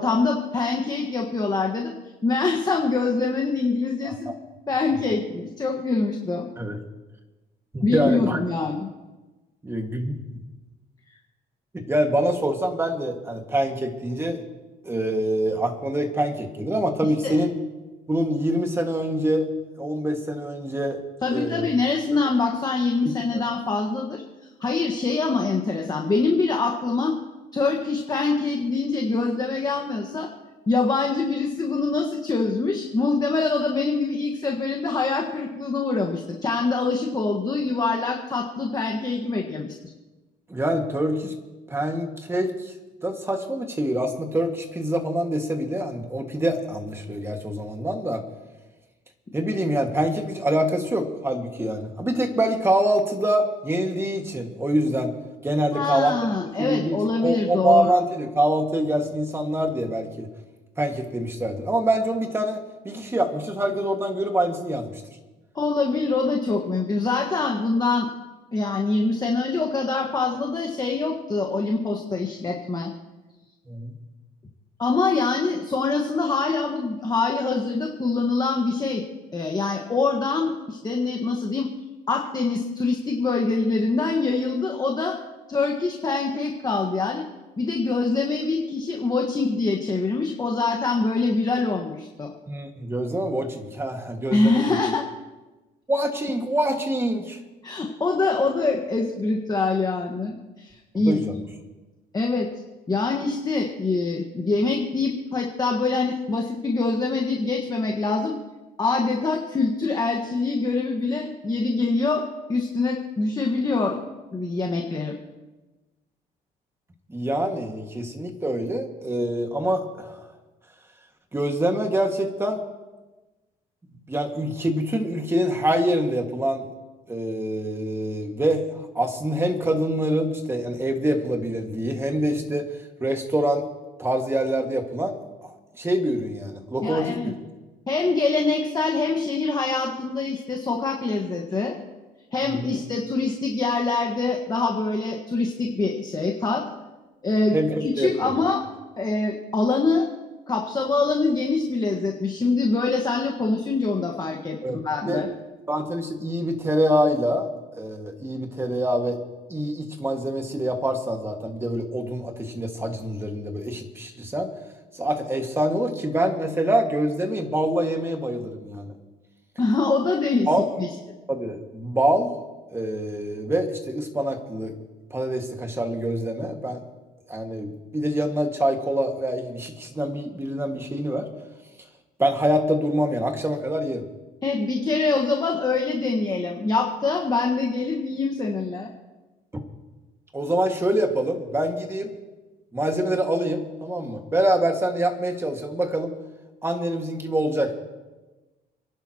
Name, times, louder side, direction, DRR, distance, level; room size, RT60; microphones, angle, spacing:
voice 1, 0.0-1.9 2.2-4.3 4.7-6.5 7.8-8.9 17.2-17.4 21.2-24.2 24.6-27.1 27.5-30.3 30.7-39.7 55.7-57.9 65.5-68.1 68.5-72.9 74.8-79.0 79.3-81.7 82.1-85.2 85.5-87.2 87.6-92.3 94.3-95.0 97.6-101.2 102.1-102.5 102.9-108.3 108.8-112.2 112.5-114.0 114.3-115.2 136.8-137.3 137.9-141.8 142.3-146.6 147.2-147.5 147.8-148.6 149.0-150.1 150.5-155.3 169.6-170.5 170.8-170.9 184.4-188.9, left 3 dB, 25° left, 1 dB, 1.6 m, -24 dB
voice 2, 7.7-8.4 9.6-10.2 11.7-14.4 14.8-17.5 18.1-19.5 19.8-21.0 21.3-21.7 23.3-23.4 40.5-41.3 41.7-42.7 43.0-48.2 49.3-55.2 55.4-56.1 56.6-60.3 60.8-62.6 62.8-65.0 73.7-73.9 92.5-94.8 95.9-97.4 100.9-101.4 117.1-120.2 121.3-122.6 124.1-126.6 127.1-132.7 133.0-133.6 134.0-137.2 142.5-142.7 147.5-148.3 154.6-154.8 155.1-155.2 155.7-159.2 159.5-164.5 164.9-168.9 170.5-170.7 171.3-172.3 172.7-174.7 175.1-176.8 177.3-181.3 182.2-184.0 190.3-192.1 192.7-196.1 196.6-197.8, right 1 dB, 15° right, 3 dB, 2.0 m, -25 dB
29.5 x 11.0 x 3.0 m, 1.2 s
cardioid pair, 110°, 17 cm